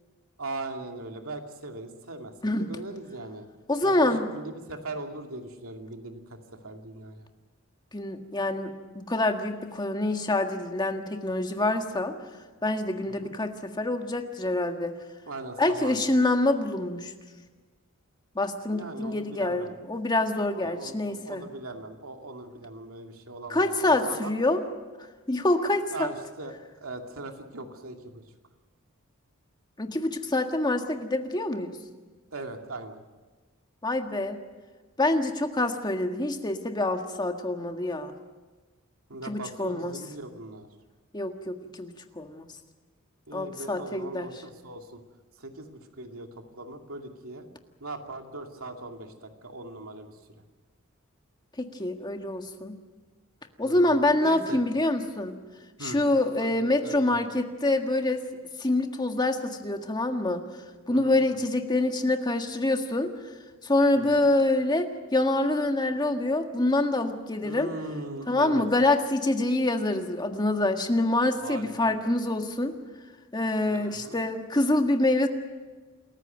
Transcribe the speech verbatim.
Aynen öyle. Belki severiz, sevmezsek de döneriz yani. O zaman Yaklaşık günde bir sefer olur diye düşünüyorum. Günde birkaç sefer dünyaya. gün yani bu kadar büyük bir koloni inşa edilen teknoloji varsa bence de günde birkaç sefer olacaktır herhalde. Aynen Belki sabah. ışınlanma bulunmuştur. Bastın Yani gittin onu geri geldin. bilemem. O biraz zor gerçi neyse. Onu bilemem. O, onu bilemem. Böyle bir şey Kaç olamaz saat yani ama. sürüyor? Yol kaç Ha saat? işte e, trafik yoksa iki buçuk. İki buçuk saatte Mars'a gidebiliyor muyuz? Evet, aynen. Vay be. Bence çok az söyledin. Hiç değilse bir altı saat olmalı ya. İki buçuk Rapor hızlı olmaz. gidiyor bunlar. Yok yok iki buçuk olmaz. İyi Altı peki o saate zaman gider. ortası olsun. Sekiz buçuk ediyor toplamı. Böl ikiye. Ne yapar? Dört saat on beş dakika. On numara bir süre. Peki öyle olsun. O zaman ben ne yapayım Neyse. biliyor musun? Hı. Şu e, Metro Evet. Market'te böyle simli tozlar satılıyor, tamam mı? Bunu böyle içeceklerin içine karıştırıyorsun. Sonra böyle yanarlı dönerli oluyor. Bundan da alıp gelirim. Hmm, Tamam mı? evet. Galaksi içeceği yazarız adına da. Şimdi Mars'ya bir Aynen. farkımız olsun. Ee, işte kızıl bir meyve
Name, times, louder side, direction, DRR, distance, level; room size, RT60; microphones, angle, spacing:
voice 1, 0.4-2.3 2.6-3.4 3.8-7.3 13.2-13.3 15.3-16.3 18.7-19.7 20.6-24.3 25.9-26.5 26.8-28.2 32.3-33.0 39.1-40.7 43.3-45.0 45.4-47.5 47.8-50.4 53.6-54.6 55.8-56.0 56.4-57.2 60.9-61.1 64.0-64.2 67.4-68.6 71.4-71.9 73.6-74.2, right 2 dB, 90° right, 4 dB, 2.5 m, -40 dB
voice 2, 3.7-4.3 7.9-12.1 12.6-14.9 15.6-17.1 18.4-21.4 23.5-24.6 25.3-26.1 29.8-31.8 33.8-34.4 35.0-38.1 39.2-40.0 41.1-42.5 43.3-44.3 51.6-52.8 53.6-55.3 55.8-58.2 58.6-60.4 60.9-63.1 63.6-67.7 68.3-72.7 73.3-75.3, left 2 dB, 20° left, 5 dB, 1.7 m, -26 dB
28.0 x 14.5 x 9.2 m, 1.3 s
head